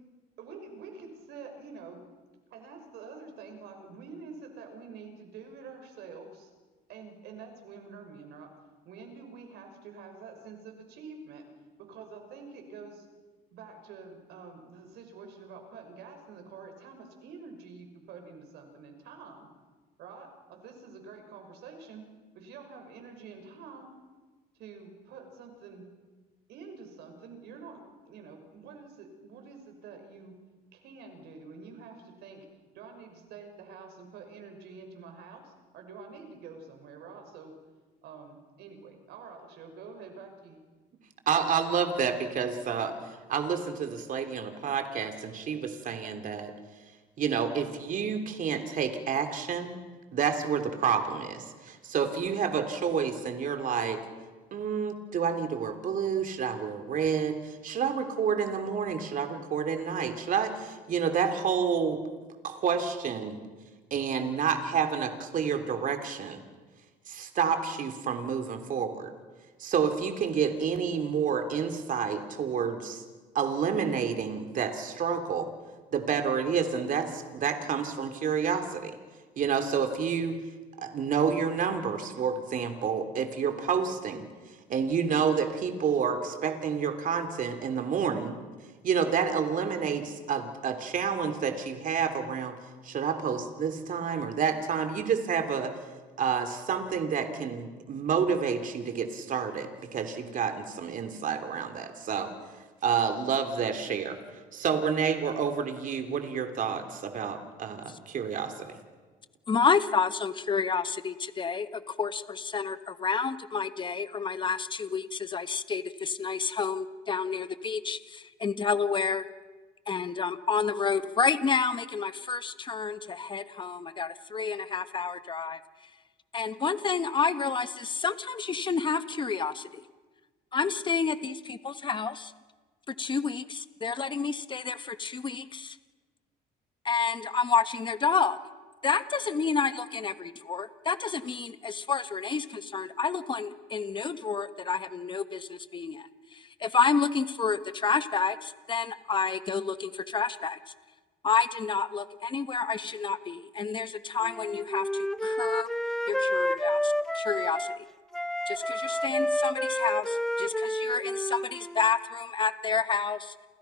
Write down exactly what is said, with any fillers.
we we could set, you know, and that's the other thing. Like, when is it that we need to do it ourselves? And and that's women or men, right? When do we have to have that sense of achievement? Because I think it goes back to um, the situation about putting gas in the car. It's how much energy you can put into something and time, right? Like, this is a great conversation, but if you don't have energy and time to put something into something, you're not, you know, what is it, what is it that you can do? And you have to think, do I need to stay at the house and put energy into my house, or do I need to go somewhere, right? So, um, anyway, all right, Lachelle, go ahead, back to you. I, I love that because uh, I listened to this lady on a podcast, and she was saying that, you know, if you can't take action, that's where the problem is. So if you have a choice and you're like, mm, do I need to wear blue? Should I wear red? Should I record in the morning? Should I record at night? Should I, you know, that whole question and not having a clear direction stops you from moving forward. So if you can get any more insight towards eliminating that struggle, the better it is. And that's that comes from curiosity. You know, so if you know your numbers, for example, if you're posting and you know that people are expecting your content in the morning, you know, that eliminates a, a challenge that you have around, should I post this time or that time? You just have a uh, something that can motivate you to get started because you've gotten some insight around that. So uh, love that share. So Renee, we're over to you. What are your thoughts about uh, curiosity? My thoughts on curiosity today, of course, are centered around my day or my last two weeks as I stayed at this nice home down near the beach in Delaware. And I'm on the road right now making my first turn to head home. I got a three and a half hour drive. And one thing I realized is sometimes you shouldn't have curiosity. I'm staying at these people's house for two weeks. They're letting me stay there for two weeks. And I'm watching their dog. That doesn't mean I look in every drawer. That doesn't mean, as far as Renee's concerned, I look on, in no drawer that I have no business being in. If I'm looking for the trash bags, then I go looking for trash bags. I did not look anywhere I should not be. And there's a time when you have to curb your curiosity. Just because you're staying in somebody's house, just because you're in somebody's bathroom at their house,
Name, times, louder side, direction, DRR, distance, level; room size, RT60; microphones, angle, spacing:
voice 1, 0.4-2.0 2.5-6.5 6.9-8.5 8.8-11.4 11.8-13.1 13.5-19.5 20.0-22.0 22.3-23.9 24.6-25.9 26.5-30.3 30.7-32.5 32.7-37.5 38.0-40.6, right 5 dB, 80° right, 5 dB, 6.2 m, -47 dB
voice 2, 41.3-46.5 47.2-49.8 50.1-54.0 54.5-62.0 62.4-63.4 63.9-66.4 67.1-69.1 69.6-73.0 73.3-75.5 75.9-78.9 79.4-80.4 80.8-88.4 88.8-92.6 92.8-95.7 96.2-102.3 102.8-104.2 104.5-108.8, right 6 dB, 50° right, 6 dB, 3.3 m, -29 dB
voice 3, 109.5-119.2 119.9-125.6 126.3-129.8 130.5-132.3 133.0-135.8 136.8-138.4 138.8-150.6 151.2-155.7 156.1-157.9 158.5-163.3, left 5 dB, 30° left, 12 dB, 1.4 m, -29 dB
Wind instrument woodwind instrument, 154.2-157.8 158.1-161.9, left 1 dB, ahead, 0.7 m, -30 dB
29.0 x 28.5 x 5.9 m, 1.3 s
cardioid pair, 110°, 17 cm